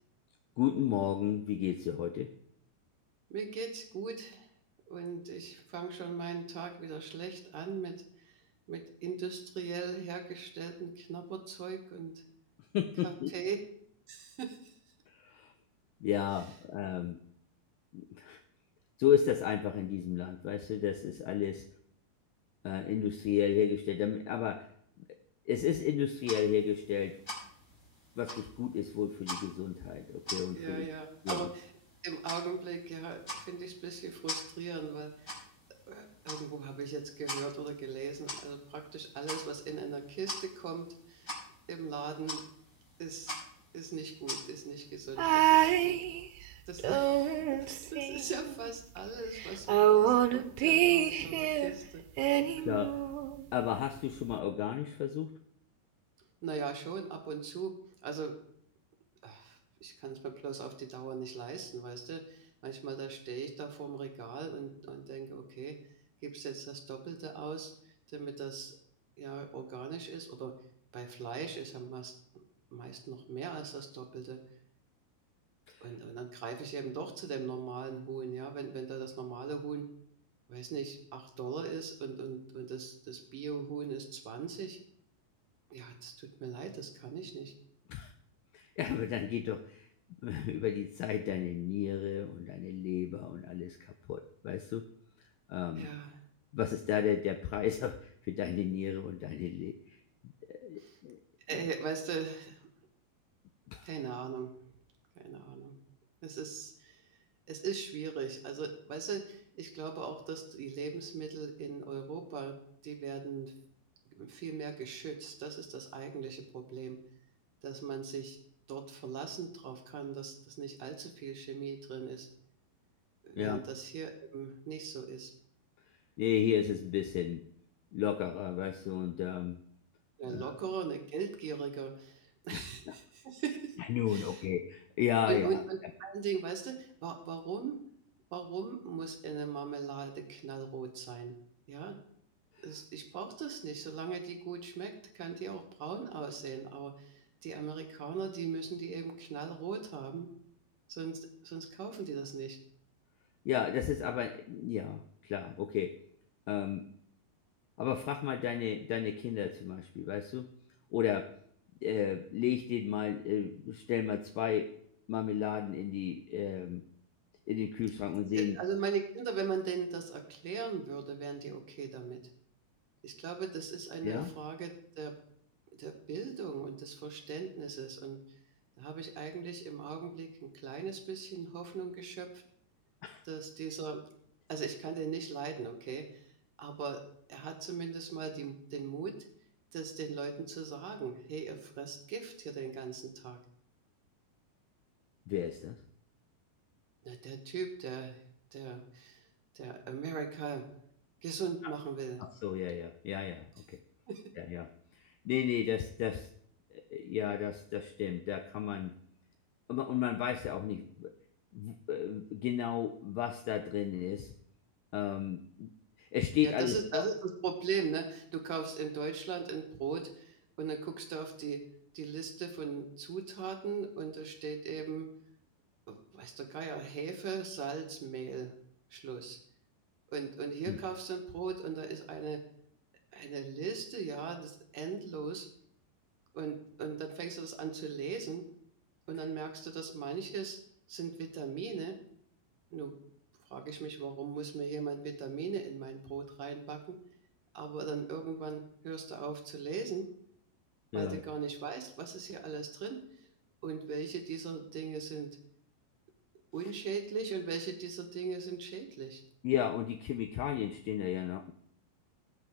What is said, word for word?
Guten Morgen, wie geht's dir heute? Mir geht's gut und ich fange schon meinen Tag wieder schlecht an mit mit industriell hergestelltem Knabberzeug und Kaffee. Ja, ähm, so ist das einfach in diesem Land, weißt du? Das ist alles, äh, industriell hergestellt. Damit aber es ist industriell hergestellt, was nicht gut ist wohl für die Gesundheit, okay, und für Ja, die ja, aber im Augenblick, ja, finde ich's bisschen frustrierend, weil, äh, irgendwo habe ich jetzt gehört oder gelesen, also praktisch alles, was in einer Kiste kommt im Laden, ist ist nicht gut, ist nicht gesund für die Umwelt. I Das don't das ist ja think fast alles, was I wir essen, wanna kommt ja be aus so 'ner here Kiste. Klar. anymore. Aber hast du schon mal organisch versucht? Na ja, schon ab und zu. Also, ich kann's mir bloß auf die Dauer nicht leisten, weißt du? Manchmal, da stehe ich da vorm Regal und und denke: „Okay, gibst jetzt das Doppelte aus, damit das, ja, organisch ist?“ Oder bei Fleisch ist ja meist meist noch mehr als das Doppelte. Und und dann greife ich eben doch zu dem normalen Huhn, ja? Wenn wenn da das normale Huhn, weiß nicht, acht Dollar ist und und und das das Biohuhn ist zwanzig, ja, das tut mir leid, das kann ich nicht. Ja, aber dann geht doch über die Zeit deine Niere und deine Leber und alles kaputt, weißt du? Ähm, Ja. was ist da der der Preis für deine Niere und deine Le äh Äh, weißt du, keine Ahnung, keine Ahnung. Es ist es ist schwierig. Also, weißt du, ich glaube auch, dass die Lebensmittel in Europa, die werden viel mehr geschützt. Das ist das eigentliche Problem, dass man sich dort verlassen drauf kann, dass dass nicht allzu viel Chemie drin ist, während Ja. das hier, hm, nicht so ist. Ne, hier ist es 'n bisschen lockerer, weißt du, und, ähm, Ja, äh lockerer, ne, geldgieriger. Ja, nun, okay. Ja, Und und ja, und vor ja. allen Dingen, weißt du, wa warum warum muss eine Marmelade knallrot sein, ja? Es ich brauche das nicht. Solange die gut schmeckt, kann die auch braun aussehen, aber die Amerikaner, die müssen die eben knallrot haben, sonst sonst kaufen die das nicht. Ja, das ist aber ja, klar, okay. Ähm, aber frag mal deine deine Kinder zum Beispiel, weißt du? Oder, äh, leg denen mal äh, stell mal zwei Marmeladen in die ähm, in den Kühlschrank und Äh, sehen also meine Kinder, wenn man denen das erklären würde, wären die okay damit. Ich glaube, das ist eine Ja? Frage der der Bildung und des Verständnisses. Und da habe ich eigentlich im Augenblick 'n kleines bisschen Hoffnung geschöpft, dass dieser also, ich kann den nicht leiden, okay? Aber er hat zumindest mal die den Mut, das den Leuten zu sagen: „Hey, ihr fresst Gift hier den ganzen Tag.“ Wer ist das? Na, der Typ, der der der Amerika gesund Ach, machen ach will. so, ja, ja. Ja, ja, okay. Ja, ja. Ne, ne, das das äh, ja, das das stimmt. Da kann man und ma und man weiß ja auch nicht, w w äh, genau, was da drin ist. Ähm, es steht Ja, das alles ist das ist das Problem, ne? Du kaufst in Deutschland 'n Brot und dann guckst du auf die die Liste von Zutaten und da steht eben, weiß der Geier, Hefe, Salz, Mehl, Schluss. Und und hier Hm. kaufst du 'n Brot und da ist eine eine Liste, ja, das ist endlos. Und und dann fängst du das an zu lesen und dann merkst du, dass manches sind Vitamine. Nun frage ich mich, warum muss mir jemand Vitamine in mein Brot reinpacken? Aber dann irgendwann hörst du auf zu lesen, weil du Ja. gar nicht weißt, was ist hier alles drin und welche dieser Dinge sind unschädlich und welche dieser Dinge sind schädlich. Ja, und die Chemikalien stehen da ja noch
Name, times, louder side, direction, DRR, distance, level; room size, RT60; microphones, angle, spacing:
voice 1, 0.6-2.3 12.7-13.3 15.1-15.5 16.0-17.2 17.9-18.4 19.0-21.6 22.6-24.7 25.5-27.2 28.2-30.9 31.3-31.5 52.6-53.1 53.5-55.4 75.7-76.0 87.9-88.1 88.5-89.9 90.2-94.9 95.5-95.9 96.5-100.0 100.5-101.2 103.7-103.9 123.4-123.6 126.2-127.4 127.9-129.6 130.3-130.5 132.5-132.9 133.8-135.6 142.6-142.7 153.5-156.0 156.5-156.9 157.8-160.5 160.9-161.3 161.8-164.7 165.1-166.8 167.5-168.6 174.0-174.3 183.0-183.2 195.3-195.8 201.6-201.7 202.2-203.5 204.4-206.3 206.7-208.9 209.7-211.1 211.5-214.3 214.9-215.7 216.0-217.0 230.7-230.8 250.9-251.2 259.4-261.5, left 11 dB, 80° left, 8 dB, 2.0 m, -33 dB
voice 2, 3.3-4.5 4.9-8.4 8.7-12.1 13.0-13.6 14.1-14.7 30.6-31.7 32.0-35.3 35.9-41.3 41.7-42.4 43.0-43.3 43.7-46.0 46.7-52.6 56.4-57.7 58.0-58.3 59.2-65.8 66.2-68.8 69.2-70.5 70.9-72.1 72.7-74.4 75.8-79.9 80.5-84.8 85.7-87.5 95.7-96.2 100.8-101.0 101.5-102.6 103.8-104.5 105.2-105.7 106.2-107.0 107.5-112.5 112.8-113.5 114.1-117.0 117.6-118.4 118.7-122.3 123.2-125.3 130.2-133.8 134.1-134.5 135.3-137.8 138.3-141.3 141.7-142.0 142.6-150.3 150.9-152.6 168.3-172.2 173.0-175.1 175.8-178.2 178.8-182.3 183.2-184.0 184.5-186.3 186.6-187.0 187.3-189.1 189.7-193.4 197.0-198.2 198.5-199.2 199.5-200.7 201.2-202.2 204.1-204.2 216.4-221.6 221.9-225.1 225.9-228.5 228.9-229.4 230.1-232.4 233.1-235.5 236.3-238.4 239.1-240.6 240.9-242.0 242.7-242.9 243.5-247.0 247.5-250.1 250.9-253.0 253.6-255.3 256.5-259.2, right 6 dB, 65° right, 4 dB, 2.6 m, -39 dB
sound 1, 26.1-45.0, left 1 dB, 25° left, 6.1 m, -46 dB
sound 2, 45.2-46.5 46.8-48.7 49.0-49.1 49.4-51.8 52.2-53.4 54.3-54.4, right 14 dB, 85° right, 2.7 m, -27 dB
19.0 x 8.4 x 3.5 m, 0.64 s
omnidirectional pair, 4.6 m